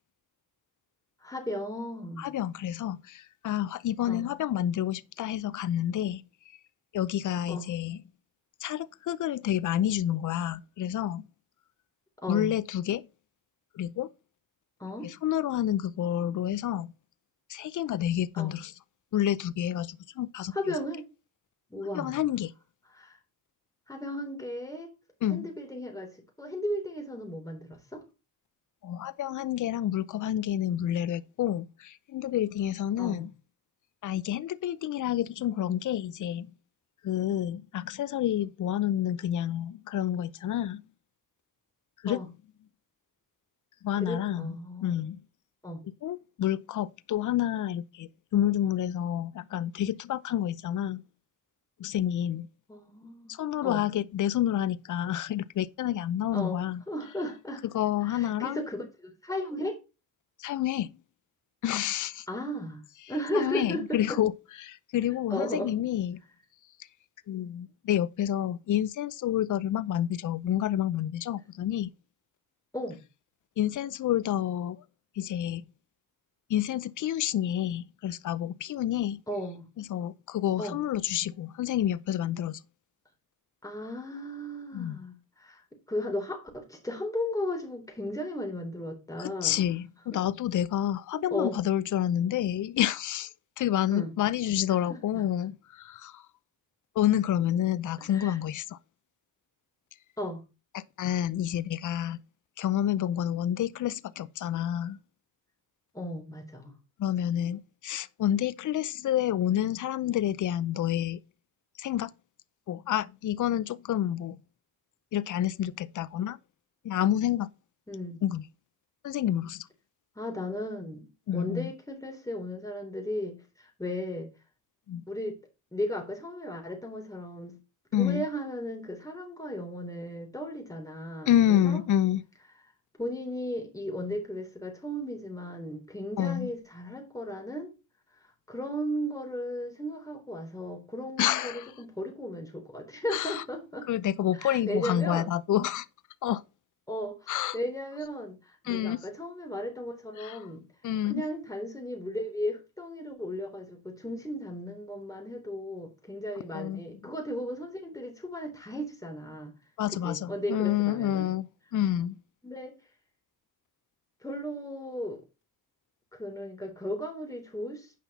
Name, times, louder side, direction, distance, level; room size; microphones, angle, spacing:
voice 1, 1.2-2.3 4.0-4.3 7.5-7.7 12.2-12.5 14.8-15.1 18.3-18.6 20.5-21.0 21.7-22.2 22.9-23.2 23.9-24.9 25.3-28.0 33.0-33.3 42.1-42.3 44.0-45.0 45.6-45.8 52.7-53.3 53.6-53.8 56.3-56.6 56.9-57.6 58.1-59.8 62.3-62.8 63.1-64.2 65.3-65.7 72.7-73.0 79.3-79.7 80.6-80.8 83.6-89.7 90.1-90.2 91.1-91.6 93.9-94.1 94.9-95.3 98.1-98.4 100.2-100.4 105.9-106.7 117.9-118.2 120.2-124.3 125.1-125.4 125.7-127.6 128.0-131.8 133.0-137.7 138.5-143.9 144.4-145.3 146.9-150.7 151.0-159.5 159.9-161.3 162.4-162.8 164.2-165.2 166.2-167.9, left 1 dB, 10° left, 3.6 m, -35 dB
voice 2, 2.2-6.2 6.9-8.0 8.6-11.2 12.3-13.0 13.7-14.1 15.0-16.9 17.5-18.7 19.1-20.5 21.9-22.5 25.2-25.5 28.8-33.3 34.0-36.5 37.0-40.8 42.0-42.2 43.8-44.6 44.8-45.2 46.0-51.0 51.8-52.5 53.3-56.8 57.7-58.6 60.4-60.9 61.6-62.3 63.3-64.3 64.6-66.2 67.3-71.9 73.6-74.8 75.2-75.6 76.5-79.2 79.8-82.6 84.7-85.0 89.2-93.3 93.6-96.2 97.0-98.8 100.7-102.2 102.6-105.0 107.0-111.2 111.8-112.1 112.7-114.4 115.1-116.4 116.8-117.5 118.2-118.4 119.0-119.7 121.3-121.7 124.9-125.0 127.9-128.2 131.3-132.2 136.2-136.5 141.2-141.7 143.1-143.4 143.9-145.9 146.2-146.4 147.3-147.6 148.7-149.0 150.2-150.4 150.8-151.2 156.5-156.8 159.8-162.2, left 11 dB, 55° left, 0.7 m, -29 dB
9.3 x 5.6 x 4.2 m
cardioid pair, 90°, 36 cm